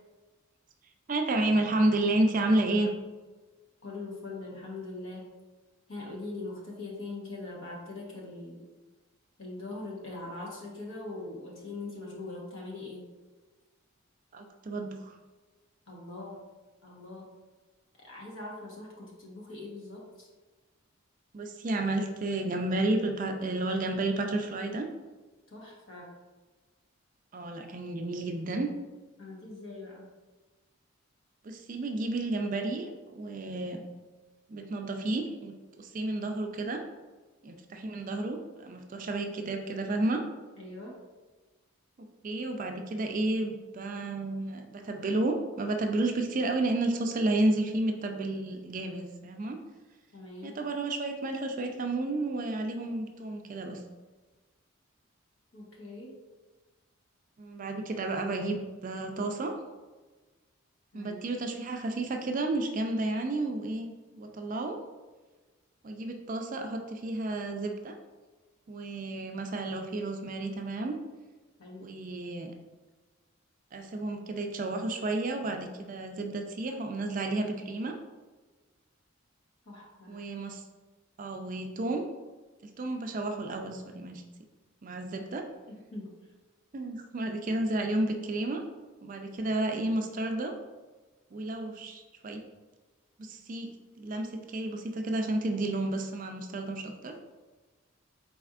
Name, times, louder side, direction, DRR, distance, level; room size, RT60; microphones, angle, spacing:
voice 1, 1.1-2.9 14.3-15.1 21.3-24.9 27.3-28.7 31.4-33.8 34.5-36.8 37.4-40.2 42.2-49.6 50.4-53.8 57.4-59.6 60.9-64.8 65.8-68.0 68.7-71.0 71.8-72.5 73.7-78.0 80.1-80.6 81.2-82.0 82.6-84.2 84.8-85.5 86.7-88.6 89.0-90.5 91.3-92.4 93.2-97.3, right 2 dB, 40° right, 4 dB, 0.4 m, -31 dB
voice 2, 3.8-5.3 5.9-8.7 9.4-13.1 15.9-16.4 16.8-17.3 18.0-20.3 25.5-26.1 29.2-30.1 40.6-41.0 50.1-50.6 55.5-56.2 60.9-61.2 71.6-71.9 79.7-80.2 85.7-86.1, left 2 dB, 70° left, -2 dB, 1.1 m, -42 dB
4.2 x 4.1 x 2.4 m, 1.3 s
head